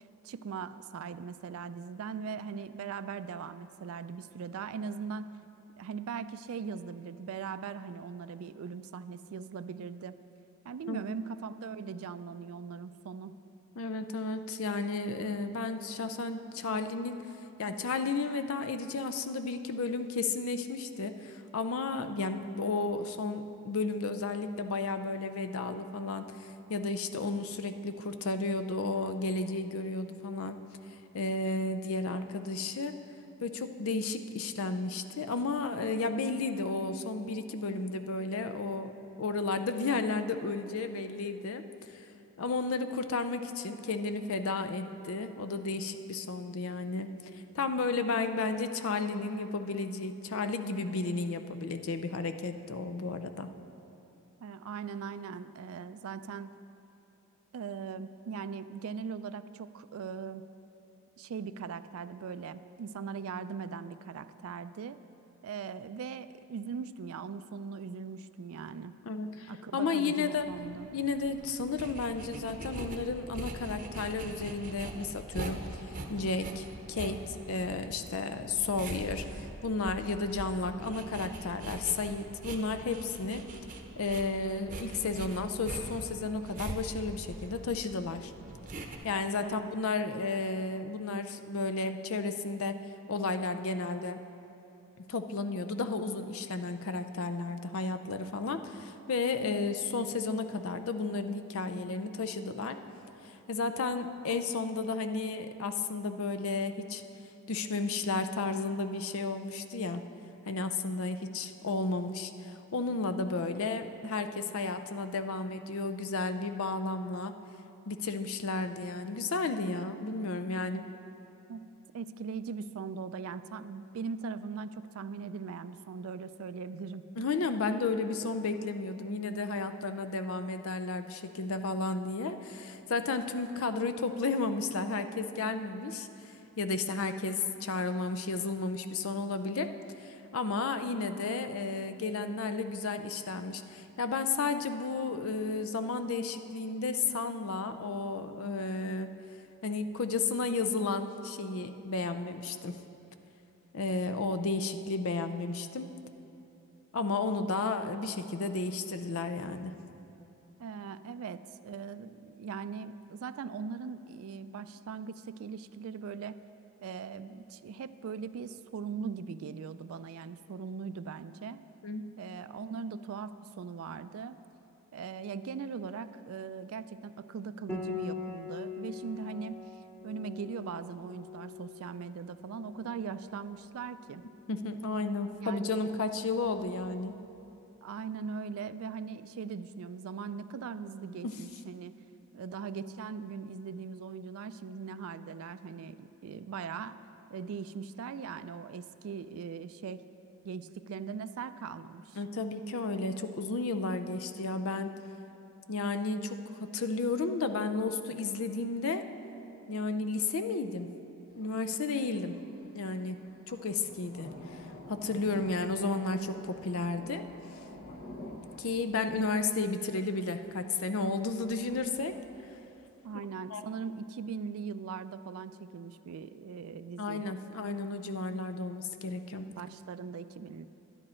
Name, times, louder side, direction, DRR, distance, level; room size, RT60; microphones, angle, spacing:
voice 1, 0.2-5.3 5.8-10.1 10.6-13.3 54.4-56.5 57.5-60.4 61.2-65.0 65.4-68.9 69.5-70.9 89.4-89.7 121.5-121.6 121.9-127.3 160.6-166.4 166.8-171.6 172.2-174.4 174.9-179.6 180.0-184.2 185.4-185.9 187.8-191.9 192.3-197.0 197.3-200.0 200.4-202.2 223.0-227.4 229.6-230.7, right 6 dB, 75° right, 13 dB, 0.4 m, -40 dB
voice 2, 13.8-17.2 17.6-30.6 31.1-32.9 33.4-38.9 39.2-41.6 41.9-42.1 42.4-53.5 69.0-70.5 70.9-83.4 84.0-88.3 89.0-92.8 93.1-94.2 95.0-102.8 103.2-107.0 107.5-110.0 110.5-117.3 117.9-120.8 127.2-139.7 140.0-149.1 149.6-152.8 153.7-155.9 156.9-159.7 171.8-172.0 184.5-187.1 191.2-191.3 202.2-204.9 205.7-209.1 209.7-210.9 211.3-212.3 212.7-213.2 213.5-217.2 218.6-222.1 223.5-223.6 227.0-229.5, left 3 dB, 70° left, 9 dB, 0.5 m, -33 dB
sound 1, 70.3-89.0, right 2 dB, 35° right, 0.8 m, -43 dB
Piano, 177.7-187.0, left 5 dB, 10° left, 1.0 m, -44 dB
Thunder, 211.3-222.6, left 1 dB, 40° left, 0.9 m, -50 dB
11.0 x 10.0 x 4.3 m, 2.9 s
head